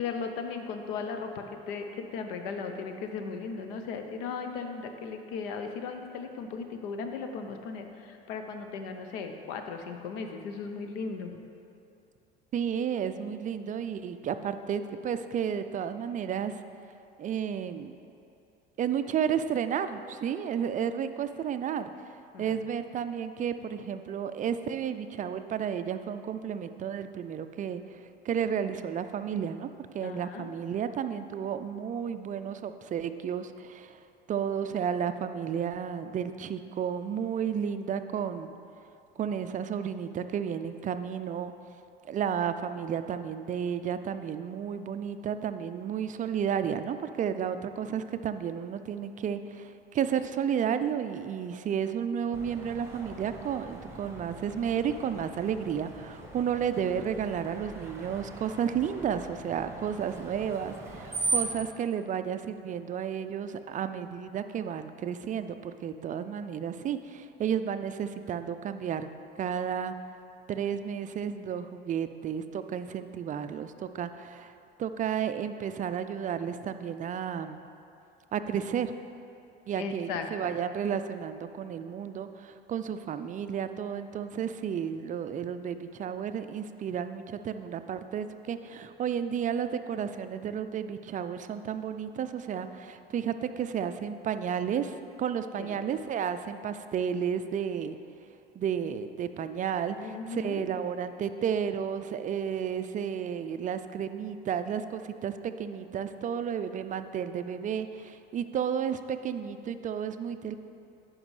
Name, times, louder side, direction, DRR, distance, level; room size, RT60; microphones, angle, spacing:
voice 1, 0.0-11.3 22.3-22.6 30.0-30.5 79.8-80.3 95.5-95.8 100.0-100.7, left 5 dB, 70° left, 6 dB, 0.8 m, -37 dB
voice 2, 12.5-16.6 17.2-17.9 18.8-21.9 22.4-29.7 29.9-34.0 34.3-38.5 39.2-41.5 42.1-69.1 69.4-69.9 70.5-74.5 74.8-77.6 78.3-78.9 79.7-98.0 98.6-110.5, right 8 dB, 30° right, 10 dB, 0.4 m, -32 dB
Screech, 52.3-61.6, right 3 dB, 10° right, 1.2 m, -39 dB
10.5 x 5.2 x 3.2 m, 2.7 s
hypercardioid pair, 70°, 29 cm